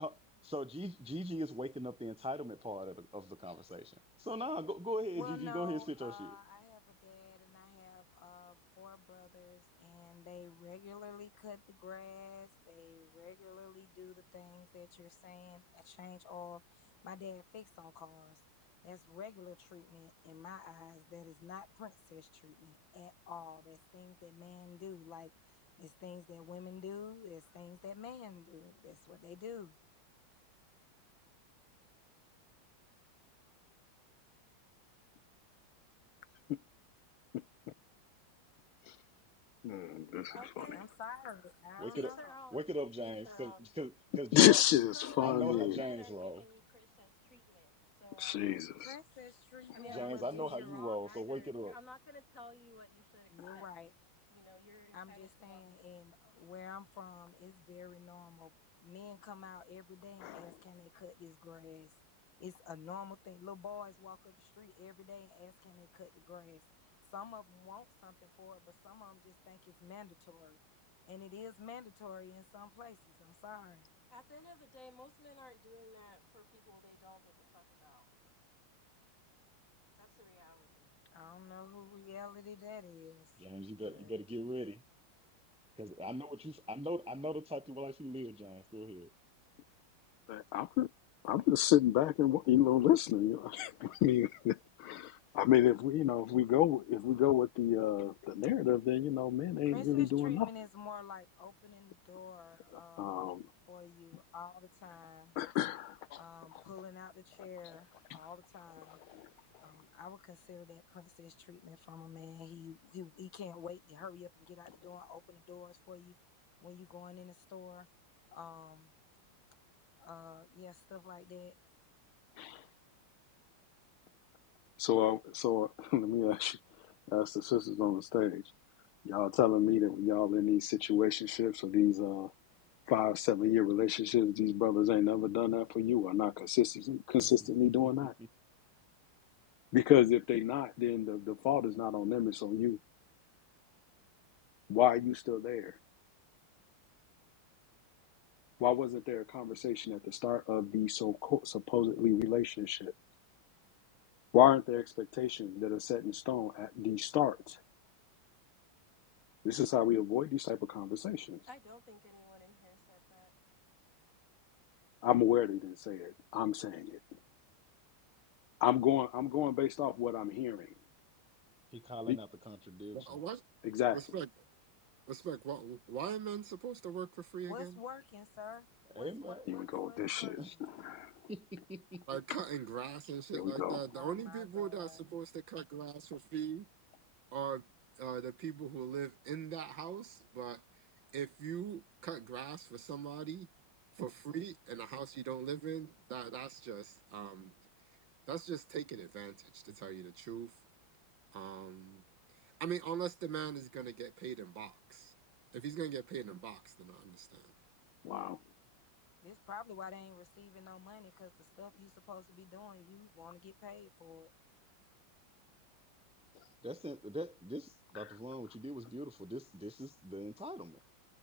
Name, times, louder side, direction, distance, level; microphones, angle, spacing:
voice 1, 0.0-6.4 41.8-42.1 42.5-44.6 45.2-46.4 49.9-51.7 83.4-84.8 85.8-89.1 138.2-138.3 171.7-173.2 179.0-179.5 180.4-180.6 181.3-182.0 216.6-220.8, equal, 5° right, 1.0 m, -41 dB
voice 2, 5.2-18.4 18.8-25.3 25.8-29.8 40.3-40.4 40.7-42.3 48.8-50.8 53.3-53.9 54.9-58.5 58.8-61.9 62.4-66.6 67.1-70.6 71.1-73.9 81.1-83.3 83.9-84.1 99.7-103.4 103.7-105.4 106.1-109.0 109.6-116.2 116.6-117.9 118.3-118.9 120.0-121.5 177.4-180.6 183.9-185.0 209.2-214.3, left 7 dB, 70° left, 2.2 m, -50 dB
voice 3, 39.6-40.4 44.3-45.8 48.2-48.9 53.4-53.5 60.2-60.4 90.3-90.9 91.2-100.5 103.0-103.4 105.4-106.2 109.1-109.3 122.4-122.6 124.8-126.6 127.1-128.4 129.0-132.3 132.9-138.1 139.7-142.8 144.7-145.7 148.6-152.9 154.3-157.6 159.4-161.4 165.0-167.0 168.6-170.7 172.1-172.2 173.6-174.0 179.5-181.1 183.3-183.8 208.0-208.4, left 13 dB, 85° left, 1.7 m, -30 dB
voice 4, 40.3-40.9 41.9-43.7 44.5-48.7 49.7-53.7 54.3-55.7 74.1-78.1 80.0-80.9 161.5-163.3, left 2 dB, 40° left, 5.9 m, -55 dB
voice 5, 172.9-173.4 173.9-174.3 175.1-177.8 182.1-186.7 187.3-187.7 188.0-190.6 191.1-193.5 194.0-197.5 198.3-200.5 201.3-202.0 202.6-205.1 205.5-207.5, right 9 dB, 65° right, 1.9 m, -41 dB
omnidirectional pair, 2.2 m